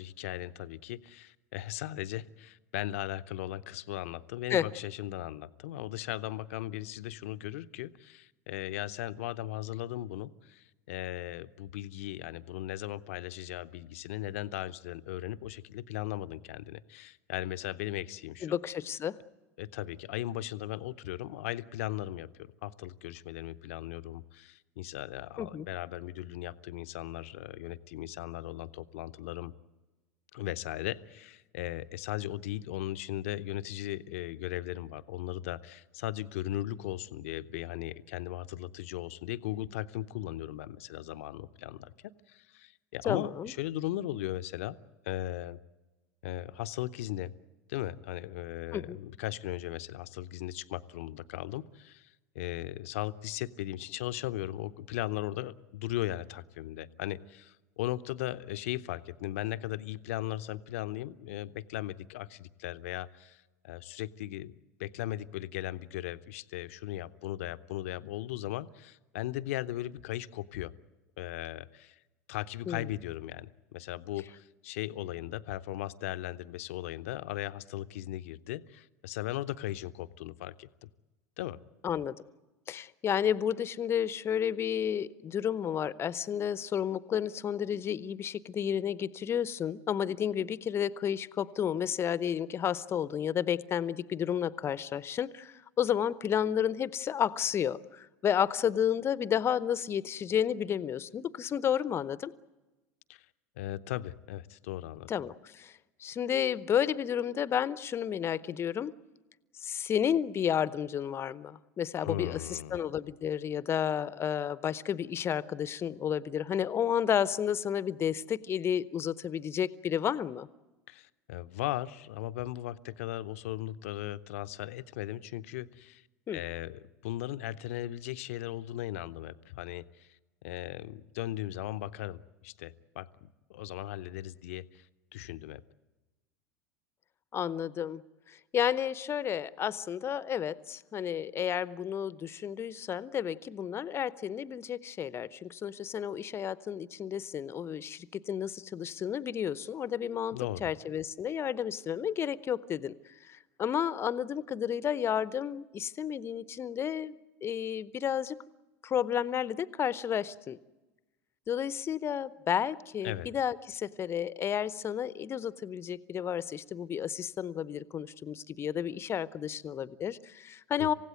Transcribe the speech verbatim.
Hikâyenin tabii ki, eee, sadece benle alakalı olan kısmını anlattım. Benim bakış Evet. açımdan anlattım ama dışarıdan bakan birisi de şunu görür ki, eee, ya, sen madem hazırladın bunu, eee, bu bilgiyi, yani, bunun ne zaman paylaşacağı bilgisini neden daha önceden öğrenip o şekilde planlamadın kendini? Yani, mesela benim eksiğim Bir şu, bakış açısı. e, tabii ki ayın başında ben oturuyorum, aylık planlarımı yapıyorum. Haftalık görüşmelerimi planlıyorum. İnsa Hı aaa, hı. beraber müdürlüğünü yaptığım insanlar, eee, yönettiğim insanlarla olan toplantılarım vs. Eee, e, sadece o değil, onun içinde yönetici, eee, görevlerim var. Onları da sadece görünürlük olsun diye bir, hani, kendime hatırlatıcı olsun diye Google Takvim kullanıyorum ben mesela zamanımı planlarken. Ya, ama Tamam. şöyle durumlar oluyor mesela, eee, eee, hastalık izni, değil mi? Hani, Hı eee, hı. birkaç gün önce mesela hastalık iznine çıkmak durumunda kaldım. Eee, sağlıklı hissetmediğim için çalışamıyorum. O planlar orada duruyor yani takvimde. Hani, o noktada, eee, şeyi fark ettim, ben ne kadar iyi planlarsam planlayayım, eee, beklenmedik aksilikler veya, eee, sürekli gi beklenmedik böyle gelen bir görev, işte, şunu yap, bunu da yap, bunu da yap olduğu zaman bende bir yerde böyle bir kayış kopuyor. Eee, takibi Hımm. kaybediyorum yani. Mesela bu şey olayında, performans değerlendirmesi olayında araya hastalık izni girdi. Mesela ben orada kayışın koptuğunu fark ettim. Değil mi? Anladım. Yani, burada şimdi şöyle bir durum mu var? Aslında sorumluluklarını son derece iyi bir şekilde yerine getiriyorsun ama dediğin gibi bir kere de kayış koptu mu, mesela diyelim ki hasta oldun ya da beklenmedik bir durumla karşılaştın, o zaman planların hepsi aksıyor ve aksadığında bir daha nasıl yetişeceğini bilemiyorsun. Bu kısmı doğru mu anladım? Eee, tabii, evet, doğru anladın. Tamam. Şimdi böyle bir durumda ben şunu merak ediyorum. Senin bir yardımcın var mı? Mesela bu bir asistan Hımm. olabilir ya da, eee, başka bir iş arkadaşın olabilir. Hani, o anda aslında sana bir destek eli uzatabilecek biri var mı? Eee, var ama ben bu vakte kadar o sorumlulukları transfer etmedim. Çünkü, Hıı. eee, bunların ertelenebilecek şeyler olduğuna inandım hep. Hani, eee, döndüğüm zaman bakarım, işte, bak o zaman hallederiz diye düşündüm hep. Anladım. Yani, şöyle, aslında evet, hani, eğer bunu düşündüysen demek ki bunlar ertelenebilecek şeyler. Çünkü sonuçta sen o iş hayatının içindesin, o şirketin nasıl çalıştığını biliyorsun. Orada bir mantık Doğru. çerçevesinde yardım istememe gerek yok dedin. Ama anladığım kadarıyla yardım istemediğin için de, eee, birazcık problemlerle de karşılaştın. Dolayısıyla belki bir Evet. dahaki sefere eğer sana el uzatabilecek biri varsa, işte, bu bir asistan olabilir konuştuğumuz gibi ya da bir iş arkadaşın olabilir. Hı Hani, o hı.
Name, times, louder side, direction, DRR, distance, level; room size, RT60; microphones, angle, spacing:
voice 1, 0.0-18.6 19.6-29.5 30.3-41.9 42.3-44.8 45.0-45.6 46.2-47.3 47.7-70.7 71.2-72.0 72.3-80.9 81.4-81.6 103.1-103.3 103.6-105.1 112.0-112.8 120.9-126.0 126.3-130.1 130.4-134.9 135.1-135.6 150.3-150.7 163.0-163.3 170.8-170.9, left 14 dB, 65° left, 13 dB, 0.8 m, -37 dB
voice 2, 18.4-19.2 25.4-25.7 43.0-43.5 48.7-49.0 72.7-72.9 81.8-82.2 82.7-102.3 105.1-105.7 106.0-108.9 109.6-120.5 126.3-126.4 137.3-138.0 138.3-157.2 157.4-158.4 158.8-160.6 161.5-170.9, left 9 dB, 30° left, 18 dB, 0.8 m, -32 dB
27.5 x 16.5 x 9.4 m, 1.1 s
figure-of-eight pair, 80°, 8 cm